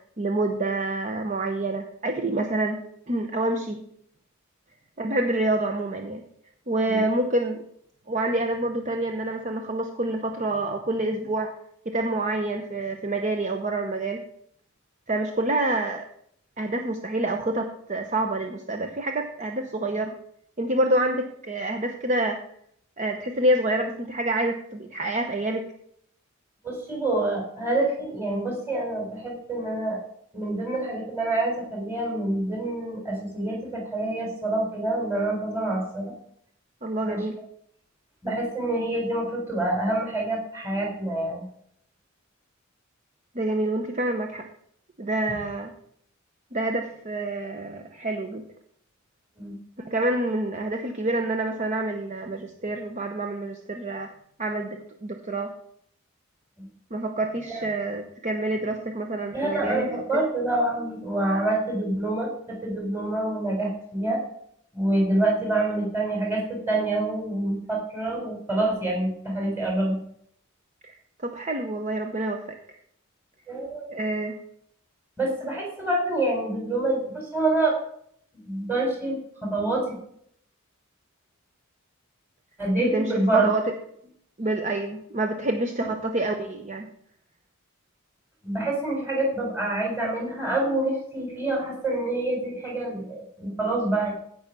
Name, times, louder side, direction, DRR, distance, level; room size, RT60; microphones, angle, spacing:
voice 1, 0.2-2.8 3.1-3.8 5.0-6.2 6.7-7.6 8.1-11.5 11.9-14.2 15.1-16.1 16.6-20.1 20.6-22.4 23.0-25.7 36.8-37.4 38.2-38.4 43.3-44.4 45.0-45.7 46.5-48.4 49.8-54.1 54.4-55.5 56.9-60.0 70.8-72.5 73.9-74.4 82.8-83.6 84.4-86.9, right 2 dB, 35° right, 5 dB, 0.9 m, -27 dB
voice 2, 26.6-30.0 30.3-36.1 37.0-37.2 38.2-41.4 49.4-49.6 56.6-56.7 57.5-57.6 59.3-64.2 64.7-70.0 73.5-73.9 75.2-77.8 78.4-80.0 82.6-83.5 85.8-85.9 88.4-94.1, right 2 dB, 10° right, -2 dB, 4.4 m, -27 dB
15.5 x 5.6 x 6.1 m, 0.68 s
head